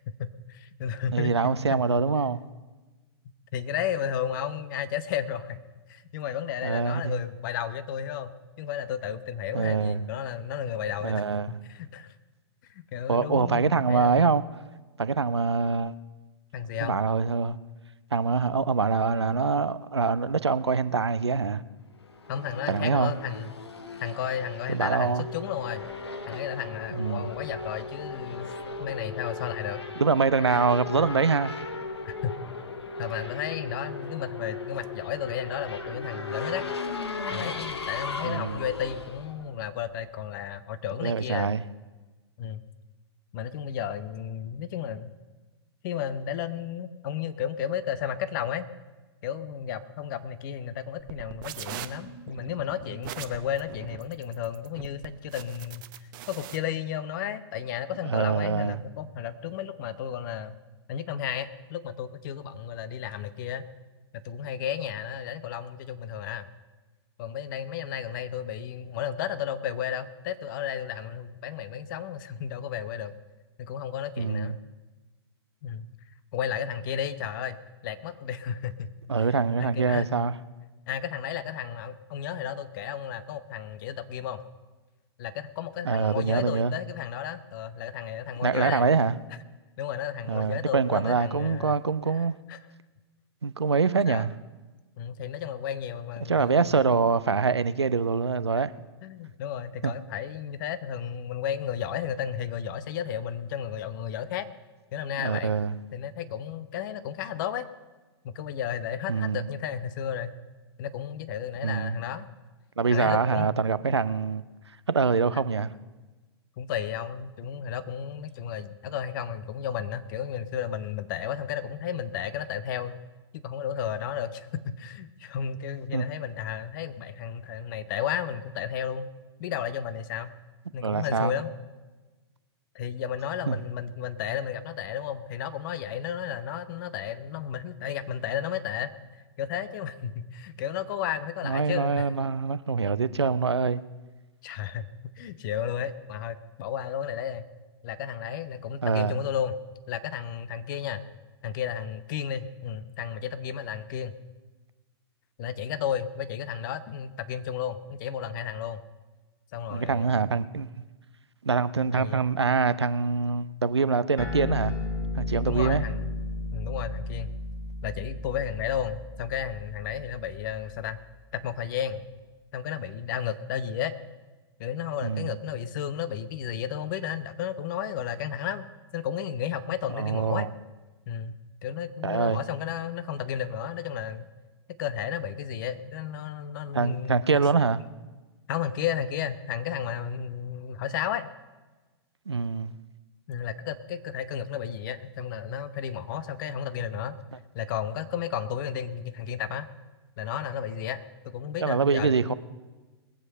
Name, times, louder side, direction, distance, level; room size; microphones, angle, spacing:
voice 1, 0.2-2.0 3.5-5.6 5.9-12.1 12.9-14.2 16.5-17.0 22.3-23.6 24.0-25.8 26.3-28.5 28.8-29.8 30.4-30.6 32.0-32.4 33.0-36.7 37.3-41.5 42.4-42.6 43.3-45.1 45.8-48.7 49.2-55.8 56.3-60.5 60.9-63.7 64.1-66.5 67.2-73.2 73.6-74.6 75.6-75.9 76.3-78.9 79.6-80.1 80.9-84.4 85.2-88.9 89.8-91.7 92.5-92.6 94.0-94.3 95.0-97.0 99.0-104.5 104.9-105.5 105.9-107.7 108.2-110.4 110.8-112.3 112.9-113.5 116.6-122.9 123.4-129.1 129.4-130.3 130.7-131.5 132.7-138.9 139.4-142.1 144.4-147.4 147.8-149.5 149.9-151.0 151.4-154.1 155.4-158.8 159.5-160.3 161.9-162.2 165.4-166.1 166.5-167.3 167.8-171.0 171.3-172.0 172.5-173.9 174.6-178.6 178.9-180.5 181.1-184.2 184.7-187.4 188.5-191.3 193.3-197.1 197.5-199.7 200.2-202.3, left 9 dB, 50° left, 0.9 m, -33 dB
voice 2, 1.1-2.4 6.6-7.2 9.5-10.0 11.0-11.5 13.1-14.4 15.0-15.9 16.8-17.6 18.1-21.6 22.7-23.1 24.7-25.3 26.9-27.3 30.0-31.5 38.2-38.6 41.0-41.6 58.0-58.8 74.2-74.5 79.1-80.3 85.8-86.7 88.4-89.2 90.3-92.3 93.4-94.3 96.3-98.7 99.8-99.9 105.2-105.8 109.1-109.4 111.6-112.0 112.8-114.4 114.9-115.7 125.9-126.1 130.8-131.4 133.5-133.6 141.4-143.8 148.8-149.2 159.7-160.8 161.4-164.7 165.2-165.9 175.0-175.3 180.0-180.5 182.0-182.4 186.7-187.8 192.3-192.7 201.6-202.3, right 5 dB, 90° right, 0.6 m, -25 dB
Race car auto racing / Accelerating revving vroom, 22.0-40.1, left 4 dB, 80° left, 1.1 m, -37 dB
sound 1, 51.0-56.6, right 12 dB, 50° right, 0.9 m, -41 dB
sound 2, 164.2-171.0, left 2 dB, 20° left, 2.1 m, -34 dB
20.5 x 7.8 x 5.5 m
figure-of-eight pair, 105°, 14 cm